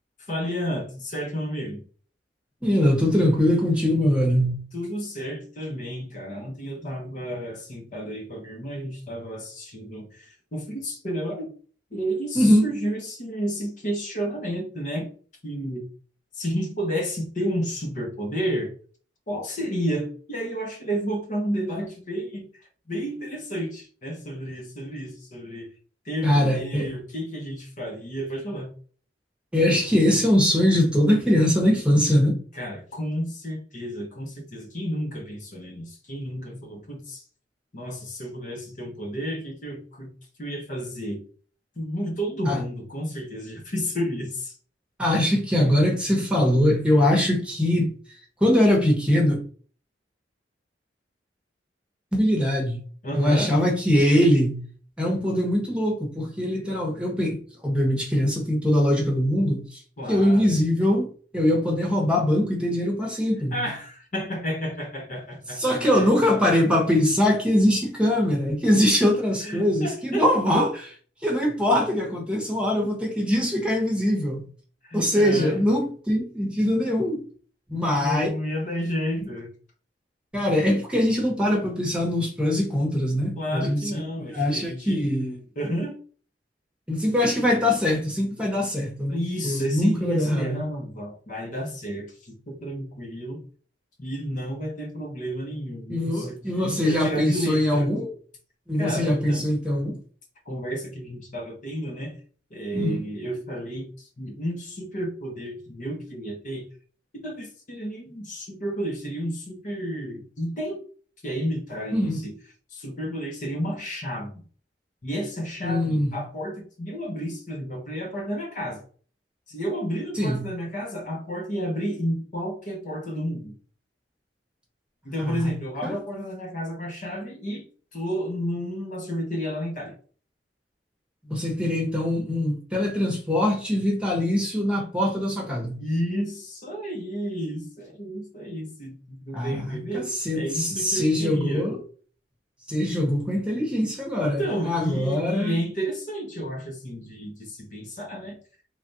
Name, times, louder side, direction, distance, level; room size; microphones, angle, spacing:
voice 1, 0.3-1.8 4.7-11.5 11.9-15.1 15.4-15.8 16.3-18.7 19.3-22.5 22.9-25.7 26.0-28.7 32.5-37.2 37.7-40.1 40.4-41.2 41.8-44.6 53.0-53.5 60.0-60.6 63.4-66.1 69.4-70.3 74.8-75.6 78.0-79.5 83.4-85.0 85.6-86.0 89.1-93.4 94.0-97.9 98.8-99.5 100.4-102.2 102.5-106.7 107.2-110.8 111.2-112.3 112.7-114.4 115.0-118.8 119.5-123.5 125.0-127.7 127.9-129.9 135.8-140.1 140.4-141.7 144.2-148.4, equal, 45° left, 0.9 m, -31 dB
voice 2, 2.6-4.6 12.3-12.7 26.2-26.9 29.5-32.4 42.4-42.6 45.0-47.9 48.4-49.4 52.1-52.8 53.1-54.7 55.0-57.4 57.6-59.8 60.1-61.1 61.3-63.6 65.5-71.0 71.2-74.4 74.9-77.2 77.7-78.3 79.2-79.3 80.3-85.4 86.9-90.6 95.9-98.1 98.7-100.0 102.7-103.0 111.9-112.2 115.6-116.1 120.2-120.5 125.2-125.5 125.8-126.0 131.3-135.8 139.3-141.8 142.7-145.5, left 1 dB, 5° right, 1.0 m, -22 dB
3.3 x 2.4 x 4.0 m
head